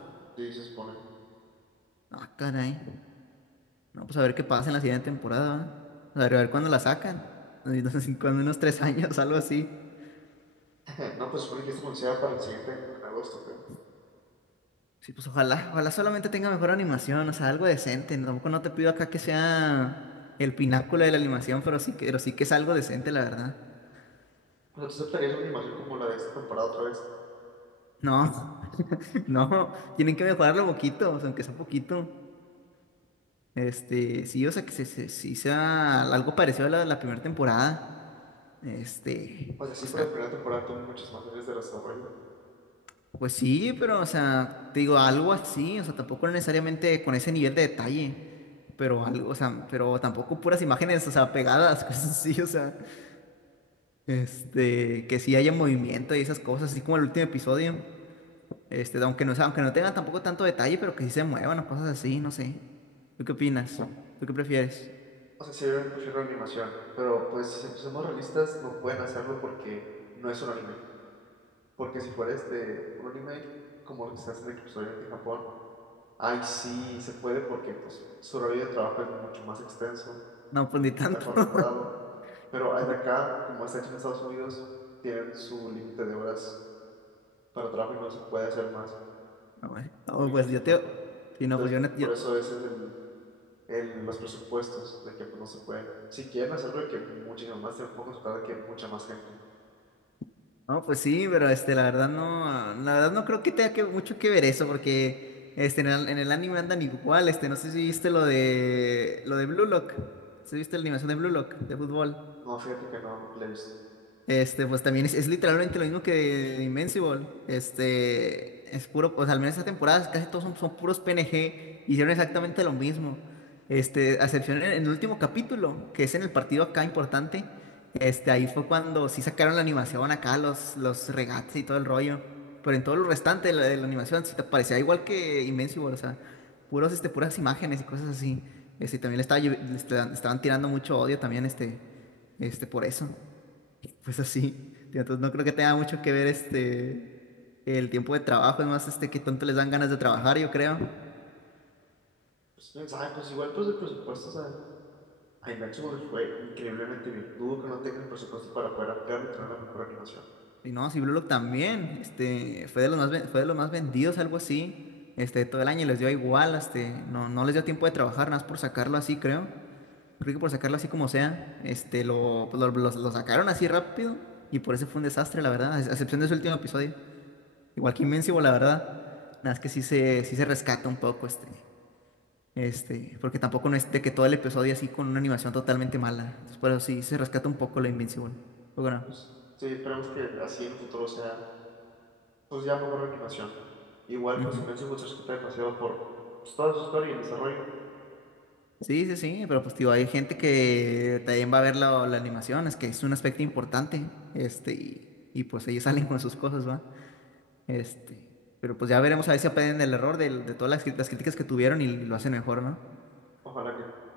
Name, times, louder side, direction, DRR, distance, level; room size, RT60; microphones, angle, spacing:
voice 1, 0.4-1.0 10.9-13.6 24.7-27.0 39.6-42.1 65.4-66.7 67.0-69.8 70.2-70.8 71.8-73.4 73.9-75.4 76.2-80.2 80.8-81.8 82.5-84.6 85.0-86.5 87.5-88.9 90.2-90.5 91.6-91.7 92.0-92.9 93.7-99.2 112.4-113.6 152.6-154.5 155.4-160.0 189.1-189.2 189.6-191.4 192.5-193.5 194.1-195.9 196.6-197.6 213.4-213.8, equal, 25° right, -1 dB, 2.0 m, -34 dB
voice 2, 2.1-2.8 3.9-5.7 6.1-7.3 7.6-9.7 15.2-19.9 20.4-23.5 28.0-28.4 28.7-32.1 33.6-37.8 38.6-39.6 39.9-40.0 43.2-44.5 44.7-48.1 48.8-53.0 54.1-57.8 58.7-62.6 63.2-63.9 64.2-64.8 80.5-81.6 89.6-90.8 91.4-92.1 100.7-105.1 105.6-110.1 110.5-112.2 114.3-121.5 121.9-123.2 123.7-127.4 128.0-132.2 132.6-136.4 136.7-138.4 138.8-141.8 142.4-143.2 144.1-144.5 144.9-147.1 147.7-150.9 160.6-164.7 165.2-169.5 170.2-174.2 174.5-176.9 177.8-178.8 179.4-181.3 182.6-186.3 186.6-188.4 188.8-189.0 194.4-194.6 198.9-204.9 205.3-206.8 207.7-208.2 208.6-212.8, left 4 dB, 65° left, 14 dB, 0.6 m, -26 dB
29.5 x 25.5 x 4.2 m, 2.4 s
head